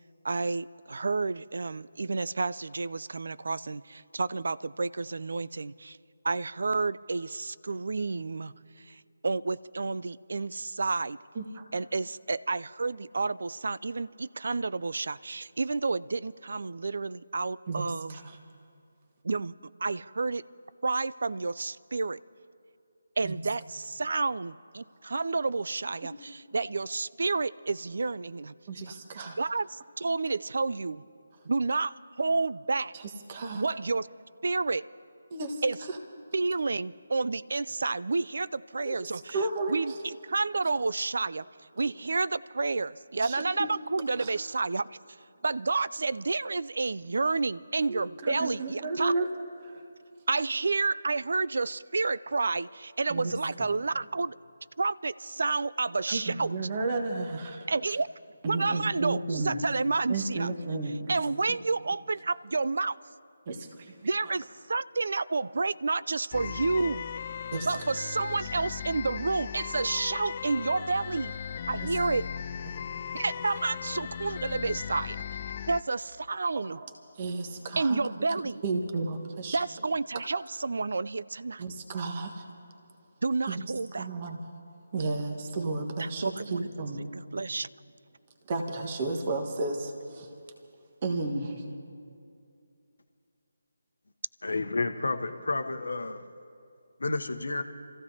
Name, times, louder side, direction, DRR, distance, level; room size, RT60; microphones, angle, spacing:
voice 1, 0.2-6.0 6.2-11.2 11.7-18.2 19.2-19.5 19.8-20.5 20.8-22.2 23.2-28.5 29.3-31.0 31.5-32.9 33.5-34.1 34.4-34.9 35.6-35.8 36.3-41.4 41.8-44.9 45.4-49.1 50.3-54.4 54.8-56.5 57.7-58.1 58.5-60.5 61.1-63.0 64.0-67.0 67.7-71.4 71.7-72.3 73.1-75.2 75.7-76.8 77.8-78.6 79.5-81.6 83.2-84.1 86.0-86.7 87.0-87.7, right 3 dB, 60° right, 18 dB, 0.4 m, -30 dB
voice 2, 17.7-18.4 23.2-23.4 28.7-29.4 32.9-33.0 33.3-33.6 35.3-35.6 38.8-39.0 39.3-39.8 43.2-43.7 44.2-44.3 47.9-49.3 49.6-49.7 53.1-53.3 56.1-57.6 58.4-59.6 60.1-61.2 63.5-63.9 67.5-67.7 71.8-71.9 77.2-78.0 78.6-79.6 81.6-82.4 83.5-83.6 84.0-84.4 84.9-87.0 88.5-90.3 91.0-91.6, right 3 dB, 35° right, 3 dB, 1.4 m, -32 dB
sound 1, 66.3-75.8, left 8 dB, 35° left, 0.3 m, -37 dB
voice 3, 94.4-96.2 97.0-97.6, left 3 dB, 70° left, 7 dB, 0.9 m, -30 dB
29.5 x 15.0 x 2.8 m, 2.5 s
figure-of-eight pair, 155°, 0 cm